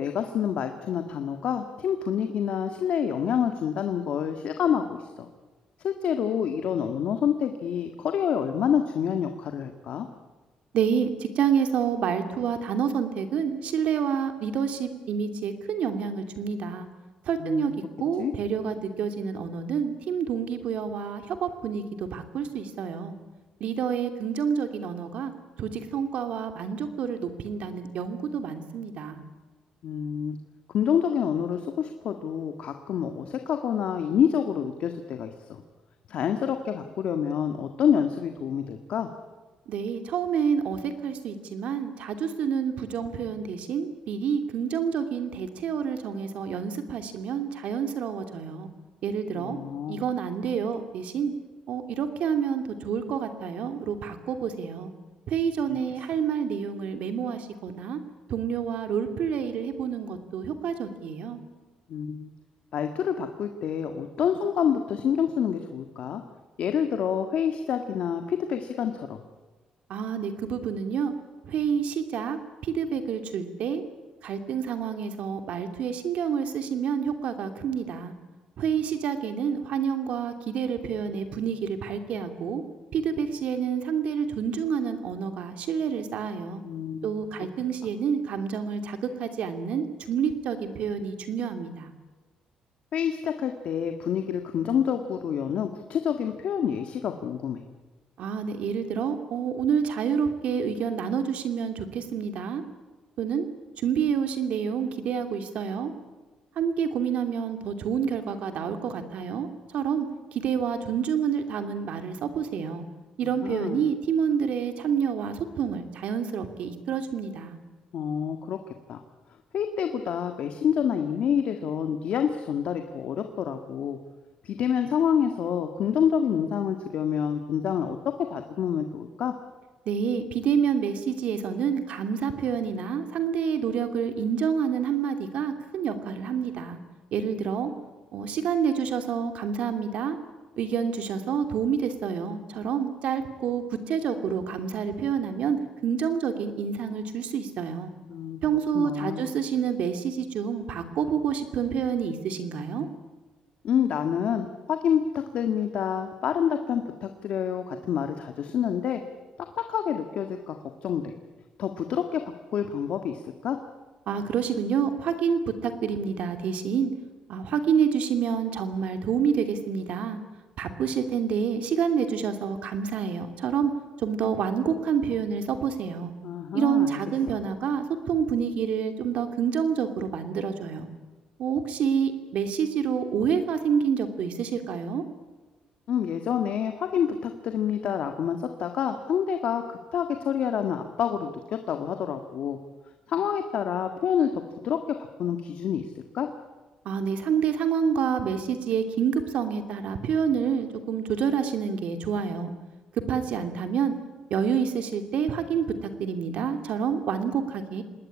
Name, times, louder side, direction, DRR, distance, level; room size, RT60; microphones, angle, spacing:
voice 1, 0.0-5.3 5.8-10.1 17.4-17.7 18.2-18.3 29.8-30.4 30.7-35.6 36.1-39.1 49.3-50.0 55.7-55.8 61.9-62.3 62.7-66.2 66.6-69.2 86.6-87.2 92.9-97.6 113.2-113.8 117.9-118.6 118.9-119.0 119.5-124.0 124.4-128.0 128.3-129.3 148.1-149.2 153.6-159.0 159.6-161.1 161.6-162.2 162.5-163.6 176.2-177.0 185.9-192.6 193.1-195.9 196.1-196.3, left 8 dB, 65° left, 6 dB, 1.7 m, -27 dB
voice 2, 10.7-16.9 17.3-17.7 18.0-23.2 23.6-25.3 25.6-29.2 39.7-48.7 49.0-49.6 49.9-51.3 51.7-54.9 55.3-58.0 58.3-61.4 69.9-71.1 71.4-73.8 74.2-78.1 78.6-82.6 82.9-86.6 87.0-91.9 98.2-102.6 103.2-103.4 103.8-105.9 106.6-109.5 109.7-110.1 110.3-112.8 113.2-117.6 129.9-136.8 137.1-137.7 138.1-140.2 140.6-147.9 148.4-152.9 164.1-166.9 167.3-170.2 170.6-173.7 174.0-176.1 176.5-180.9 181.4-185.0 196.8-202.5 203.1-203.9 204.3-207.8, right 7 dB, 75° right, 7 dB, 2.8 m, -28 dB
26.5 x 19.5 x 10.0 m, 1.3 s
cardioid pair, 135°, 2 cm